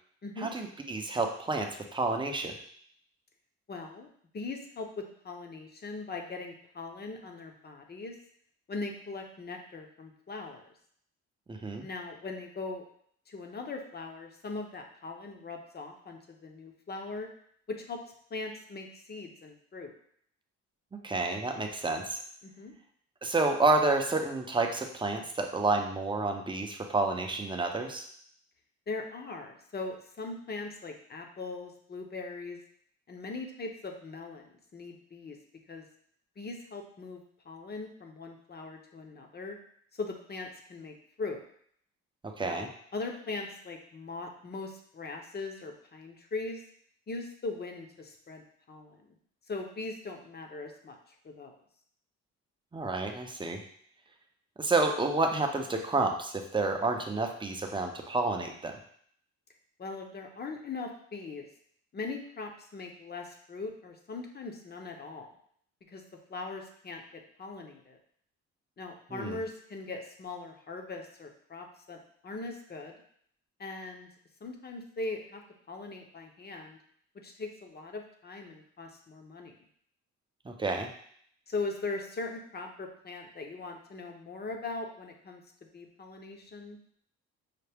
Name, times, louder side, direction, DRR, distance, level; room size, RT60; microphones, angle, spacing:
voice 1, 0.4-2.6 11.5-11.8 21.0-22.2 23.2-28.1 42.2-42.7 52.7-53.6 54.6-58.8 69.1-69.4 80.4-80.9, right 3 dB, 15° right, 3 dB, 0.6 m, -29 dB
voice 2, 3.7-4.1 4.3-8.2 8.7-10.6 11.8-12.8 13.3-17.3 17.7-18.0 18.3-19.9 22.4-22.7 28.9-32.6 33.1-35.4 35.7-35.9 36.4-39.6 40.0-41.4 42.4-46.6 47.1-49.0 49.5-51.0 51.2-51.5 59.8-61.5 61.9-65.3 65.9-66.0 66.3-68.0 68.8-73.0 73.6-74.1 74.4-75.4 75.7-76.8 77.2-79.5 81.5-85.4 85.7-86.8, left 3 dB, 35° left, 3 dB, 0.7 m, -40 dB
5.7 x 2.1 x 3.4 m, 0.63 s
cardioid pair, 90°, 30 cm